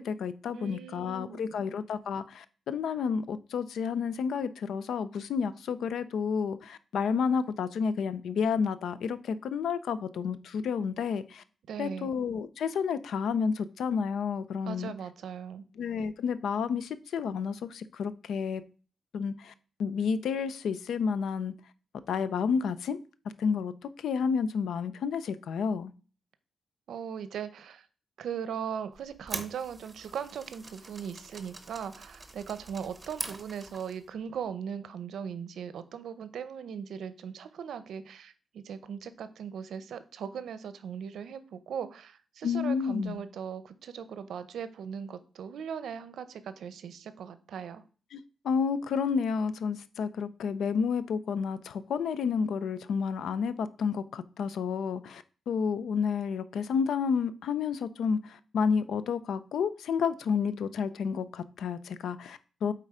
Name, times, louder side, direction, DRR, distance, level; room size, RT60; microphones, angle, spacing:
voice 1, 0.0-11.4 11.8-14.9 15.8-18.6 19.1-19.5 19.8-21.5 22.1-23.0 23.4-25.9 42.4-43.2 48.1-48.2 48.4-62.7, left 6 dB, 85° left, 13 dB, 0.6 m, -30 dB
voice 2, 0.5-1.6 11.7-12.1 14.7-15.6 26.9-27.9 28.2-47.8, right 7 dB, 85° right, 13 dB, 0.7 m, -39 dB
sound 1, 28.9-34.1, right 2 dB, 15° right, 0.7 m, -43 dB
8.4 x 3.9 x 4.8 m, 0.38 s
wide cardioid pair, 165°, 0 cm